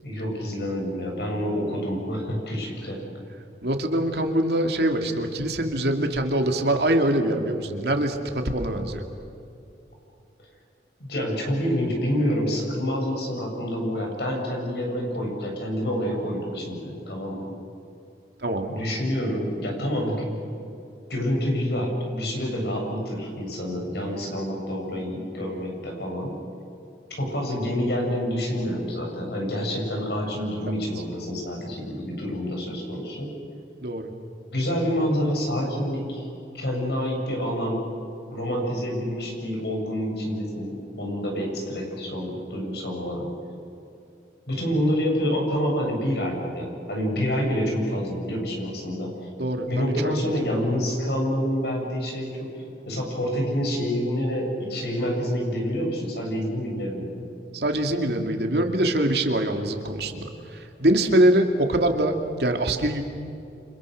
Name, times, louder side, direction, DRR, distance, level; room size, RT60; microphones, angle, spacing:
voice 1, 0.0-3.0 11.0-17.5 18.7-20.4 21.1-26.3 27.2-33.3 34.5-36.3 36.5-37.8 38.3-43.3 44.5-49.1 49.7-57.3, equal, 70° left, 0 dB, 7.6 m, -27 dB
voice 2, 3.6-9.0 18.4-18.7 33.8-34.1 49.4-50.1 57.5-63.0, right 1 dB, 70° right, 4 dB, 2.6 m, -24 dB
29.5 x 26.5 x 6.7 m, 2.7 s
head